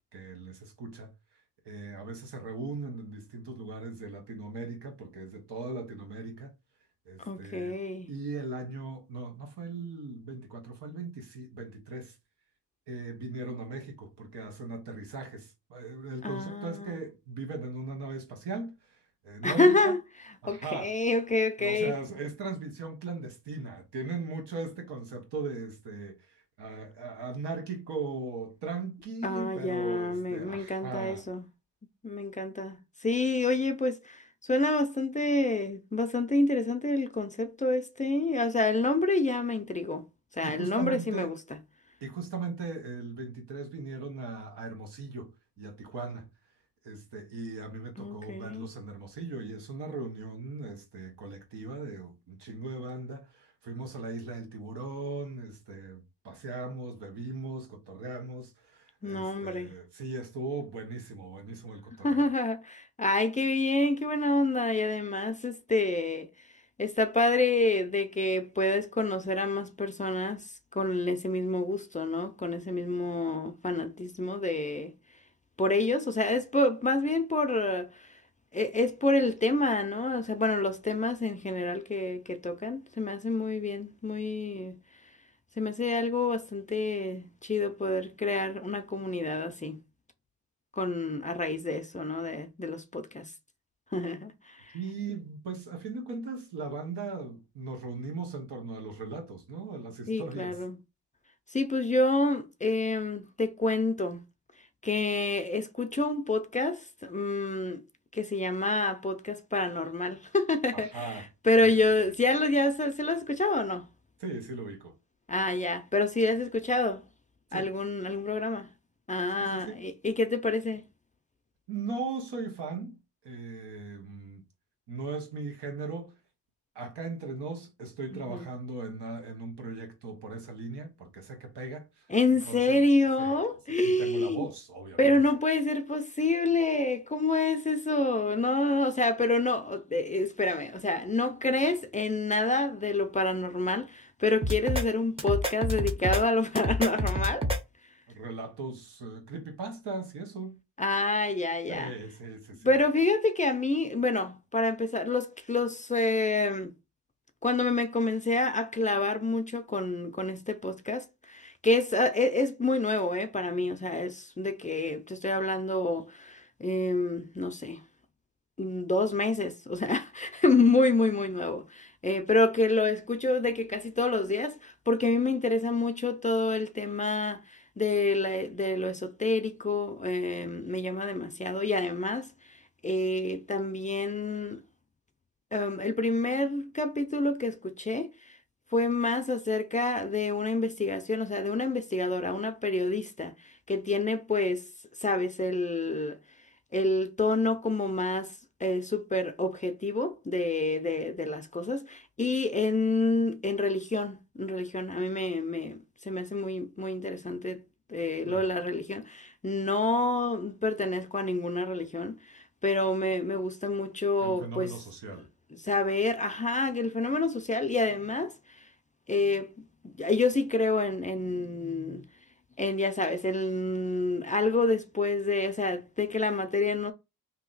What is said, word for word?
que les escucha, eh, a veces se reúnen en distintos lugares de Latinoamérica, porque es de toda Latinoamérica. Ok. Este, y el año, no, no fue el veinticuatro, fue el veinticinco, veintitrés, eh, vinieron a México porque hacen aterrizajes. Eh, El concepto es Ah. que viven en una nave espacial, eh, nórdica. Ok, Ajá. ok, ok. O sea, es, es transmisión clandestina. Tienen mucho este concepto de este a- a- anárquico tranqui, Ah, ya, pero me, este, me encanta ajá. eso. Me encanta. Sí, oye, pues suena bastante, bastante interesante el concepto este. O sea, el nombre ya me intrigó. O Y sea, el nombre sí me justamente, gusta. y justamente el veintitrés vinieron a, a Hermosillo y a Tijuana. Este, y a mí me Ok. tocó verlos en Hermosillo y es una reunión este, colectiva de un chingo de banda. Fuimos a la isla del Tiburón, este, paseamos, bebimos, cotorreamos. No, hombre. Este, sí, estuvo buenísimo, buenísimo el cotorreo. Ay, qué bien, qué buena onda. Y además, este, está padre de que puedes conocer a más personas con ese mismo gusto, ¿no? Con ese mismo fanatismo de por ellos. O sea, es por- más bien por eh, e- es por el tema, ¿no? O sea, bueno, los temas en general que, que tocan. Se me hace muy bien, muy, se me hace algo bastante chido poder crear una comunidad así con a raíz de eso, ¿no? De, de los podcasts. Y pues a fin de cuentas la banda nos reunimos en torno a los relatos, ¿no? A las Sí, historias. claro. Sí, pues yo em, te cuento que escucho un podcast mm, que se llama Podcast Paranormal. Ajá, Pero sí, sí, yo, sí. ¿ya lo, ya se, se lo has escuchado o no? Sí, sí lo ubico. Ah, ya, pero sí has escuchado Sí, algún, algún programa. sí, sí, Ah, sí. ¿y, y qué te parece? No soy fan, eh, no es mi género. Acá entre nos estoy Ujú. trabajando en, a- en un proyecto por esa línea, porque sé que pega. ¿En Entonces, sí, serio? sí, y tengo la voz, Pero obviamente. no puede ser posible. ¿Cómo es eso? No, no, no, o sea, pero no, eh, espérame, o sea, no crees en nada de lo paranormal, pero quieres hacer un podcast dedicado a lo paranormal. Relatos, eh, creepypastas y eso. Ah, ya, ya. Sí, sí, sí, sí. Pero fíjate que a mí, bueno, para empezar, los, los, em, cuando me, me comencé a, a clavar mucho con, con este podcast, que es, ah, e- es, muy nuevo, ¿eh? Para mí, o sea, es de que te estoy hablando, em, no sé, mm, dos meses, o sea, muy, muy, muy nuevo. Eh, pero que lo escucho de que casi todos los días, porque a mí me interesa mucho todo el tema de, la- de lo esotérico, eh, me llama demasiado y además eh, también em, el primer capítulo que escuché fue más acerca de una investigación, o sea, de una investigadora, una periodista que tiene, pues, sabes, el, el tono como más eh, súper objetivo de, de, de las cosas. Y en, en religión, en religión, a mí me, me, se me hace muy, muy interesante eh, lo de Claro. la religión. No pertenezco a ninguna religión, pero me, me gusta El mucho, fenómeno pues, social. saber, ajá, que el fenómeno social y además eh, yo sí creo en, en, en, ya sabes, en algo después de, o sea, de que la materia no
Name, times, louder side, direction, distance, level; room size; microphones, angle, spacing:
voice 1, 0.1-1.1 1.6-6.5 7.0-7.8 8.1-12.2 12.9-19.0 19.2-19.9 20.4-20.9 21.6-31.2 40.4-41.3 42.0-46.3 46.8-62.2 94.7-100.6 110.7-111.3 111.6-111.8 112.1-112.2 114.2-114.9 117.5-117.7 119.4-119.8 121.7-124.4 124.9-126.1 126.7-132.1 132.4-132.8 133.2-135.2 148.1-150.6 151.7-152.7 208.3-208.5 214.2-215.3, right 3 dB, 90° right, 1.1 m, -38 dB
voice 2, 7.2-8.1 16.2-17.0 19.4-20.0 20.5-22.0 29.2-31.4 32.0-40.0 40.4-41.4 48.0-48.7 59.0-59.7 62.0-66.3 66.8-74.9 75.6-78.2 78.5-84.7 85.6-89.8 90.7-93.3 93.9-94.8 100.1-100.8 101.5-104.2 104.8-107.8 108.1-113.9 115.3-117.0 117.5-118.7 119.1-120.8 128.1-128.5 132.1-134.5 135.0-147.5 150.8-151.9 152.6-156.7 157.4-167.8 168.6-184.6 185.5-188.4 188.7-194.7 195.0-196.2 196.7-198.4 198.6-207.6 207.9-214.7 215.6-218.7 219.1-219.5 219.8-222.0 222.6-226.9, left 2 dB, 20° left, 0.3 m, -28 dB
sound 1, 144.4-144.8 145.2-146.2 146.6-147.6, left 1 dB, 15° right, 0.6 m, -28 dB
2.9 x 2.8 x 3.9 m
wide cardioid pair, 115°, 40 cm